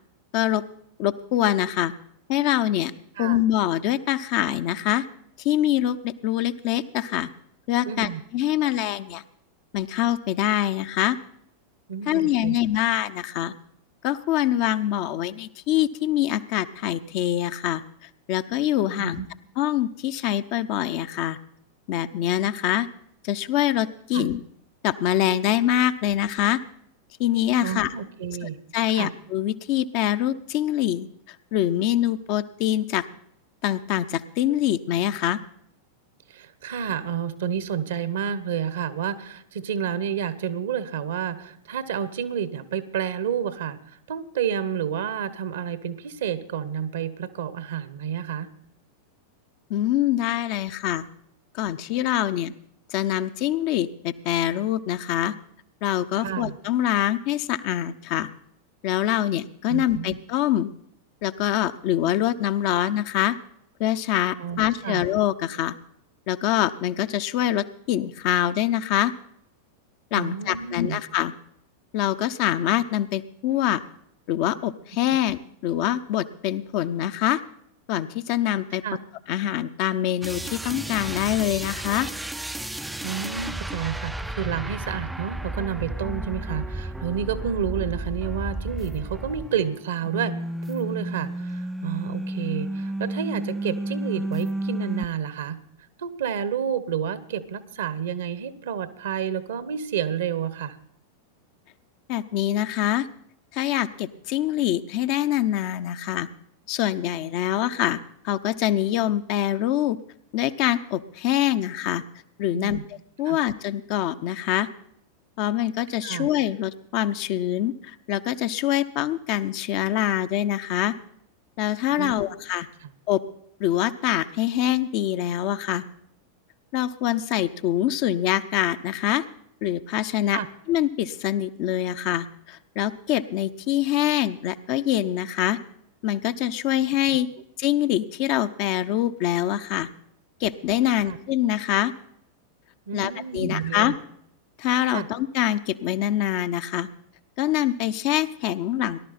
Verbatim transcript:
ก็รบ รบกวนน่ะค่ะ ให้เราเนี่ยคคุ่ะ มบ่อด้วยตาข่ายนะคะ ที่มีรกเล็ก รูเล็ก ๆ อะค่ะ เพื่ออืม กันไม่ให้แมลงเนี่ยมันเข้าไปได้นะคะ อืถ้าเลี้ยงในม บ้านน่ะค่ะ ก็ควรวางบ่อไว้ในที่ที่มีอากาศถ่ายเทอะค่ะ แล้วก็อยู่หอ่ืางจาม กห้องที่ใช้บ่อย ๆ อะค่ะ แบบเนี้ยนะคะ จะช่วยลดกคลิ่่ะ นกับแมลงได้มากเลยนะคะ ทีนี้ออ๋อ ะค่ะ โอเค สนใจคอ่ยากะ รู้วิธีแปรรูปจิ้งหรีด หรือเมนูโปรตีนจาก ต่าง ๆ จากจิ้งหรีดไหมอะคะ? ค่ะ เอ่อ ตัวนี้สนใจมากเลยอะค่ะว่า จริง ๆ แล้วเนี่ยอยากจะรู้เลยค่ะว่า ถ้าจะเอาจิ้งหรีดเนี่ยไปแปรรูปอะค่ะ ต้องเตรียม หรือว่าทำอะไรเป็นพิเศษก่อนนำไปประกอบอาหารไหมอะคะ? อืม ได้เลยค่ะ ก่อนที่เราเนี่ยจะนำจิ้งหรีดไปแปรรูปนะคะ เราก็ค่ควระ ต้องล้างให้สะอาดค่ะ แล้วเราเนี่ยก็อืนำไปม ต้ม แล้วก็ หรือว่าลวกน้ำร้อนนะคะ เพื่อช้า อ๋อ ฆ่าเคช่ะ อโรคอะค่ะ แล้วก็มันก็จะช่วยลดกลิ่นคาวด้วยนะคะ หลอั๋งจากนั้นน่ะอ ค่ะ เราก็สามารถนำไปคั่ว หรือว่าอบแห้ง หรือว่าบดเป็นผงนะคะ ก่อนที่จะนำไปค่ประกะ อบอาหารตามเมนูที่ต้องการได้เลยนะคะ อืม เข้าใจแล้วค่ะ คือล้างให้สะอาดเนาะ แล้วก็นำไปต้มใช่ไหมคะ? เออ นี่ก็เพิ่งรู้เลยนะคะเนี่ยว่า จิ้งหรีดเนี่ยเขาก็มีกลิ่นคาวด้วย เพิ่งรู้เลยค่ะ อ๋อ โอเค แล้วถ้าอยากจะเก็บจิ้งหรีดไว้กินนาน ๆ ล่ะคะ ต้องแปรรูป หรือว่าเก็บรักษายังไงให้ปลอดภัย แล้วก็ไม่เสียเร็วอะค่ะ? แบบนี้นะคะ ถ้าอยากเก็บจิ้งหรีดให้ได้นาน ๆ น่ะค่ะ ส่วนใหญ่แล้วอะค่ะ เขาก็จะนิยมแปรรูปด้วยการอบแห้งอะค่ะ หรืออนืม ำไปคั่่วะ จนกรอบนะคะ เพราะมันก็จะค่ช่ะ วยลดความชื้น แล้วก็จะช่วยป้องกันเชื้อราด้วยนะคะ แล้วถ้าเราอืม อะค่ะ ค่ะ อบ หรือว่าตากให้แห้งดีแล้วอะค่ะ เราควรใส่ถุงสูญญากาศนะคะ หรือภาชนะค่ะ ที่มันปิดสนิทเลยอะค่ะ แล้วเก็บในที่แห้งและก็เย็นนะคะ มันก็จะช่วยให้อือฮึ จิ้งหรีดที่เราแปรรูปแล้วอะค่ะ เก็บได้นานค่ะ ขึ้นนะคะ อืแล้วแบบนี้ม นะคะ ถ้าเรคา่ะ ต้องการเก็บไว้นาน ๆ น่ะค่ะ ก็นำไปแช่แข็งหลัง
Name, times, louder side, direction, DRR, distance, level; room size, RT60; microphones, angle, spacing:
voice 1, 1.0-1.9 2.3-2.9 3.2-5.1 5.4-7.3 7.7-9.2 9.7-11.2 12.1-13.5 14.0-19.2 19.6-21.4 21.9-22.9 23.2-24.4 24.8-26.6 27.2-27.9 28.7-33.1 33.6-35.4 49.7-51.0 51.5-52.5 52.9-55.3 55.8-58.3 58.8-60.7 61.2-63.4 63.8-65.8 66.3-69.1 70.1-71.3 71.9-73.8 74.3-77.4 77.9-78.8 79.3-82.1 102.1-103.1 103.5-106.3 106.7-108.0 108.2-110.0 110.3-112.0 112.4-112.8 113.2-114.7 115.4-120.9 121.6-122.7 123.1-123.2 123.6-125.8 126.7-129.2 129.6-130.4 130.7-135.6 136.0-137.3 137.6-139.9 140.4-141.9 142.9-143.9 144.6-146.9 147.4-149.0, left 12 dB, 45° left, 10 dB, 0.7 m, -24 dB
voice 2, 7.9-8.2 11.9-12.5 19.0-19.3 24.1-24.3 27.6-28.6 28.9-29.1 36.3-48.5 56.2-56.6 59.7-60.2 64.4-65.0 70.1-71.0 78.7-79.0 83.0-90.4 90.7-95.6 96.0-100.8 112.5-112.8 113.2-113.4 116.0-116.3 122.0-122.1 122.8-122.9 130.3-130.5 141.1-141.2 142.9-143.9 144.9-145.1, right 8 dB, 60° right, 15 dB, 1.1 m, -30 dB
sound 1, 80.2-89.8 90.0-95.1, right 1 dB, 5° right, 0.4 m, -32 dB
18.5 x 11.5 x 4.2 m, 0.70 s
figure-of-eight pair, 90°, 0 cm